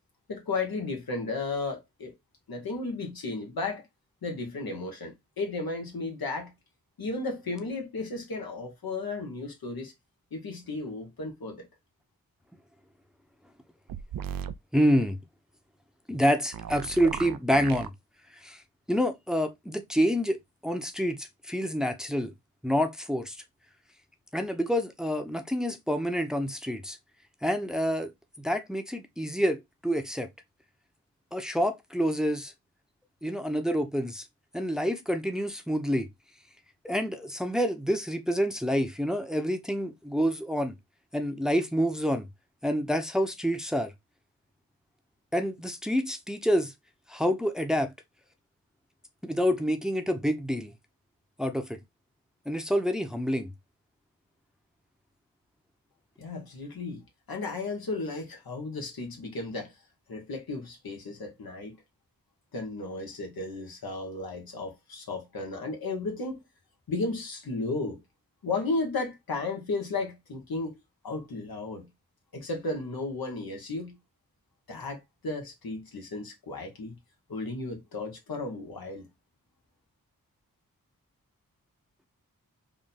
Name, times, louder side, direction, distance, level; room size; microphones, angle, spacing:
voice 1, 0.3-2.1 2.5-3.8 4.2-6.5 7.0-9.9 10.3-11.7 56.2-57.0 57.3-59.7 60.1-61.8 62.5-66.4 66.9-68.0 68.4-70.7 71.0-71.9 72.3-74.0 74.7-77.0 77.3-79.1, left 3 dB, 80° left, 1.3 m, -34 dB
sound 1, 13.9-14.5 16.5-17.9, right 9 dB, 70° right, 0.5 m, -36 dB
voice 2, 14.7-15.2 16.1-17.9 18.4-18.6 18.9-22.3 22.6-23.4 24.3-27.0 27.4-28.1 28.4-30.3 31.3-32.5 33.2-34.2 34.5-36.1 36.8-40.8 41.1-42.3 42.6-43.9 45.3-46.7 47.1-47.9 49.2-50.7 51.4-51.8 52.5-53.5, equal, ahead, 0.8 m, -27 dB
3.7 x 2.3 x 4.1 m
cardioid pair, 45°, 35 cm